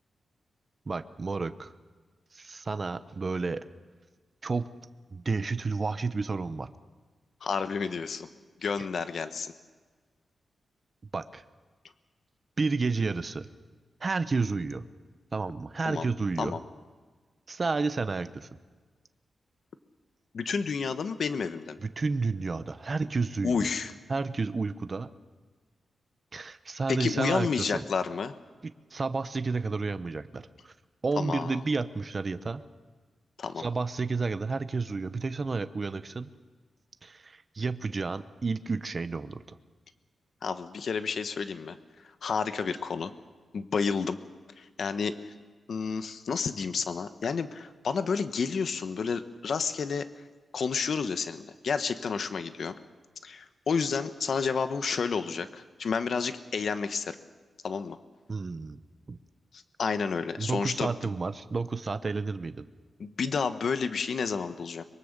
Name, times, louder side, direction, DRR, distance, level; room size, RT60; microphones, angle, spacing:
voice 1, 0.9-1.7 2.3-3.6 4.4-4.7 5.1-6.7 11.1-11.4 12.6-13.5 14.0-14.8 15.3-16.5 17.5-18.5 21.8-23.7 24.1-25.1 26.3-27.8 28.6-30.7 31.0-32.6 33.6-36.3 37.0-39.6 58.3-58.8 59.1-59.2 60.4-62.7, right 4 dB, 30° right, 11 dB, 0.8 m, -31 dB
voice 2, 7.4-8.3 8.6-9.5 15.8-16.1 16.4-16.6 20.3-21.8 23.4-23.9 26.9-28.3 31.2-31.6 33.4-33.6 40.4-41.8 42.2-43.1 43.5-44.2 44.6-45.3 45.7-50.1 50.5-52.7 53.2-57.2 57.6-58.0 59.8-61.1 63.0-64.8, left 5 dB, 55° left, 11 dB, 1.1 m, -30 dB
23.5 x 22.5 x 6.7 m, 1.4 s
wide cardioid pair, 155°, 0 cm